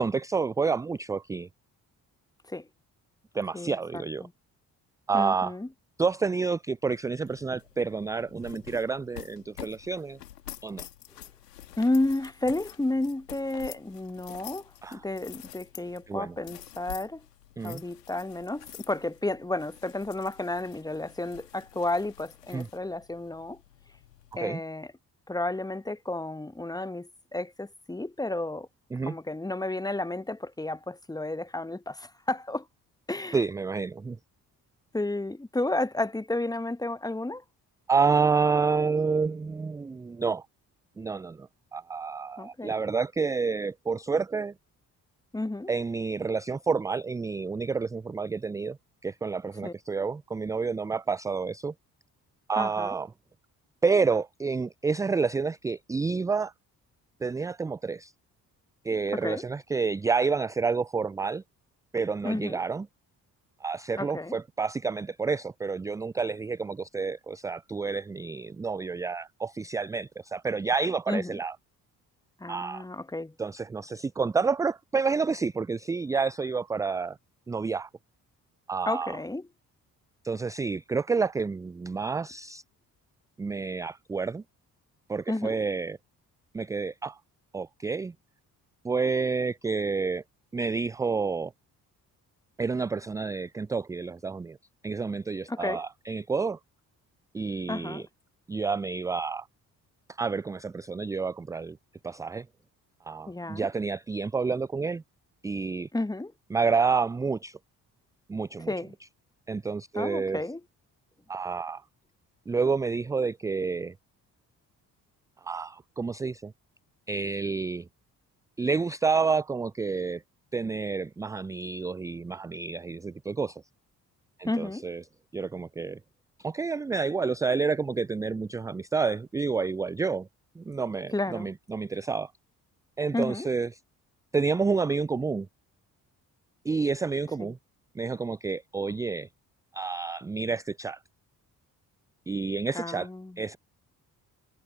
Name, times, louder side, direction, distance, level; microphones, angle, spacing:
voice 1, 0.0-1.5 3.3-4.3 5.1-5.5 6.0-10.2 10.6-10.9 14.8-15.0 16.1-16.3 17.6-17.8 22.5-22.7 24.4-24.6 28.9-29.1 33.3-34.2 37.9-40.4 41.0-44.5 45.7-48.8 49.0-51.7 52.5-53.1 53.8-56.5 57.2-58.1 58.8-61.4 61.9-62.9 63.6-71.6 72.5-72.8 73.4-77.2 77.5-77.9 78.7-79.2 80.2-82.6 83.4-84.4 85.1-86.0 86.5-87.2 87.5-88.1 88.8-90.2 90.5-91.5 92.6-94.6 94.8-96.6 97.3-98.0 98.5-99.5 100.2-101.8 102.0-102.5 103.1-105.0 105.4-105.9 106.5-107.6 108.3-108.7 109.5-110.4 111.3-111.8 112.5-113.9 115.4-116.5 117.1-117.9 118.6-120.2 120.5-123.6 124.4-125.0 125.3-126.0 126.4-130.3 130.6-132.3 133.0-133.7 134.3-135.5 136.6-137.6 138.0-139.3 139.7-141.0 142.3-143.1 143.4-143.6, right 4 dB, 10° right, 0.3 m, -29 dB
voice 2, 3.5-4.3 5.1-5.7 11.8-17.2 17.6-23.6 24.4-24.9 25.3-28.7 29.0-32.7 33.1-33.4 34.9-37.4 42.4-42.7 45.3-45.7 49.6-49.7 52.6-52.9 59.1-59.4 62.2-62.6 64.0-64.4 71.1-71.4 72.4-73.3 78.9-79.5 85.3-85.6 95.5-95.8 97.7-98.1 103.3-103.7 105.9-106.3 108.7-108.9 109.9-110.6 124.4-124.9 131.1-131.5 133.1-133.5 137.4-137.5 142.7-143.4, left 2 dB, 10° left, 1.2 m, -32 dB
sound 1, 7.3-24.4, left 12 dB, 80° left, 2.4 m, -48 dB
figure-of-eight pair, 40°, 48 cm